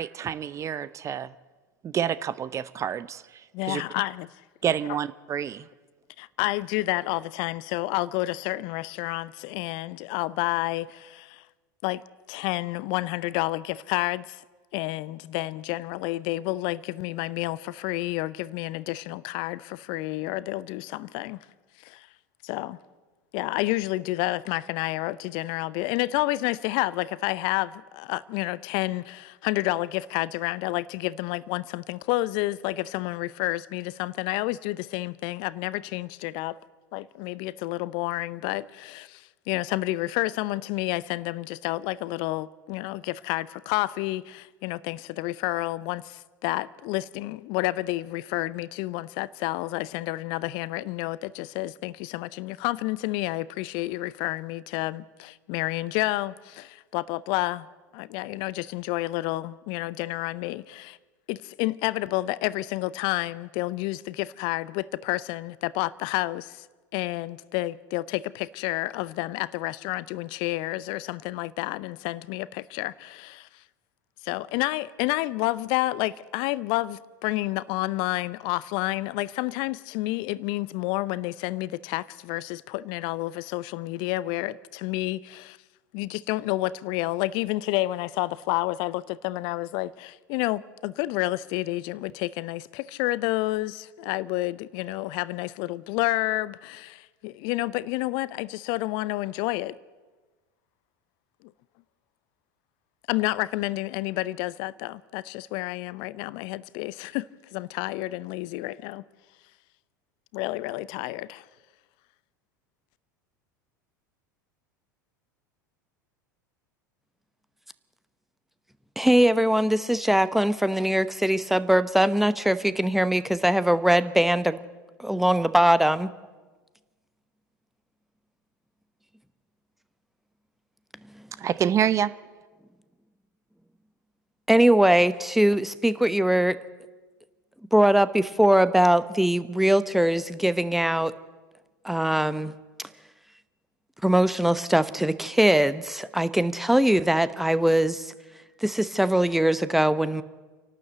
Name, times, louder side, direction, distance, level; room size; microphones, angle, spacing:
voice 1, 0.0-1.3 1.8-3.8 4.6-5.7 131.4-132.1, right 9 dB, 30° right, 0.6 m, -28 dB
voice 2, 3.5-4.3 6.2-11.5 11.8-12.0 12.3-14.4 14.7-21.4 21.8-22.1 22.4-22.8 23.3-36.6 36.9-57.7 57.9-61.0 61.3-66.7 66.9-73.6 74.2-85.6 85.9-99.7 103.1-109.0 110.3-111.4, left 18 dB, 50° left, 0.6 m, -30 dB
voice 3, 119.0-124.6 125.0-126.1 134.5-136.6 137.7-141.1 141.8-142.5 144.0-148.1 148.6-150.2, right 1 dB, ahead, 0.9 m, -21 dB
28.5 x 12.0 x 8.0 m
figure-of-eight pair, 80°, 11 cm